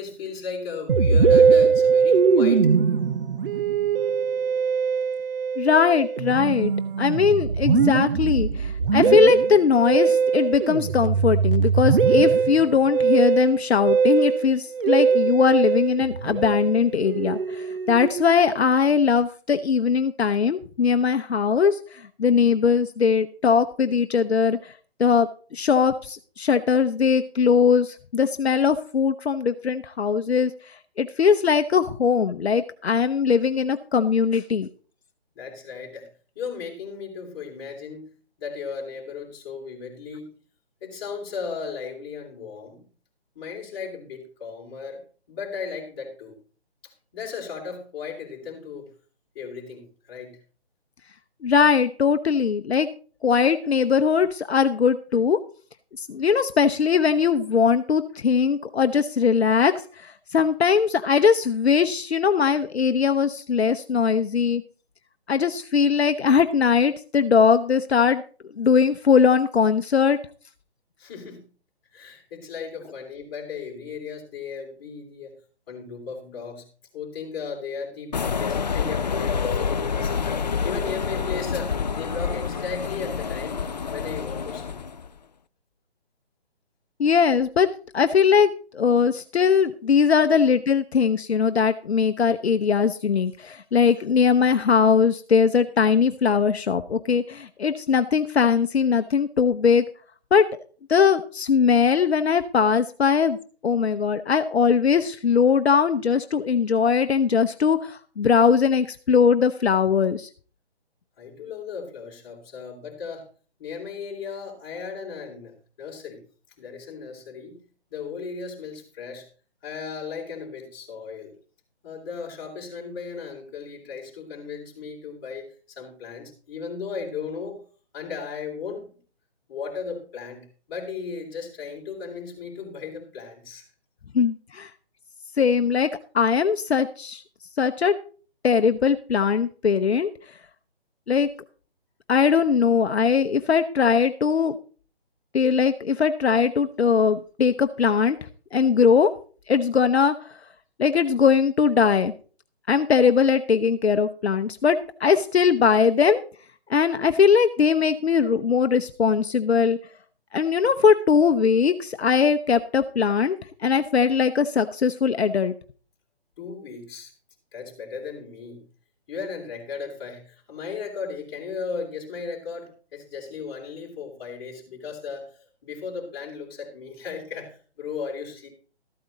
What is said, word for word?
It feels like a weird and uh, it's very quiet. Right, right. I mean, exactly. I feel like the noise it becomes comforting because if you don't hear them shouting, it feels like you are living in an abandoned area. That's why I love the evening time near my house. The neighbors they talk with each other, the shops shutters they close, the smell of food from different houses. It feels like a home, like I am living in a community. That's right. You're making me to f- imagine that your neighborhood so vividly. It sounds uh, lively and warm. Mine is like a bit calmer, but I like that too. There's a sort of quiet rhythm to everything, right? Right, totally. Like quiet neighborhoods are good too. S- You know, especially when you want to think or just relax. Sometimes I just wish, you know, my area was less noisy. I just feel like at nights the dog they start doing full on concert. It's like a funny, but uh, every areas there be the uh, one group of dogs who think uh, they are the biggest king of neighborhood. Even near my place, uh, they block exactly at the time when I want to sleep. Yes, but I feel like uh, still these are the little things, you know, that make our areas unique. Like near my house, there's a tiny flower shop. Okay, it's nothing fancy, nothing too big, but the smell when I pass by, oh my god, I always slow down just to enjoy it and just to browse and explore the flowers. I do love the flower shops, uh, but uh, near my area, I had an, an nursery. There is a nursery. The whole area smells fresh, uh, like an wet soil. Uh, the shop is run by an uncle. He tries to convince me to buy some plants, even though I don't know and I won't water the plant. But he is just trying to convince me to buy the plants. Same, like I am such such a terrible plant parent. Like I don't know. I if I try to ta- like if I try to uh, take a plant and grow, it's gonna like it's going to die. I'm terrible at taking care of plants, but I still buy them, and I feel like they make me r- more responsible. And you know, for two weeks, I kept a plant, and I felt like a successful adult. Two weeks. That's better than me. You are a record at five. My record. Can you uh, guess my record? It's justly only for five days because the before the plant looks at me like, bro, are you shit?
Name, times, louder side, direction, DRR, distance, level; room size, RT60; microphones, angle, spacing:
voice 1, 0.0-2.7 35.3-36.1 36.3-38.1 38.4-40.3 40.8-42.8 43.3-45.0 45.3-46.4 46.8-48.9 49.3-50.4 71.0-71.4 71.9-75.3 75.7-76.7 76.9-83.6 83.9-84.8 111.2-113.3 113.6-116.2 116.6-117.6 117.9-119.3 119.6-121.3 121.8-127.6 127.9-128.9 129.5-133.7 166.4-167.1 167.5-168.6 169.1-178.5, left 5 dB, 20° left, -4 dB, 3.3 m, -36 dB
Musical instrument, 0.9-18.5, right 6 dB, 55° right, 0.8 m, -21 dB
voice 2, 5.6-6.7 7.0-24.7 25.0-34.7 51.4-52.9 53.2-55.4 56.0-64.6 65.3-68.2 68.6-70.2 87.0-99.8 100.3-100.5 100.9-103.4 103.6-110.3 134.1-134.7 135.4-135.9 136.1-137.2 137.6-138.0 138.4-140.1 141.1-141.3 142.1-144.5 145.3-148.2 148.5-149.1 149.5-150.3 150.8-152.1 152.7-156.2 156.7-159.8 160.3-165.5, left 6 dB, 75° left, 9 dB, 0.8 m, -20 dB
sound 1, 78.1-85.1, left 6 dB, 40° left, 0.4 m, -27 dB
13.5 x 8.7 x 4.0 m, 0.41 s
hypercardioid pair, 160°, 33 cm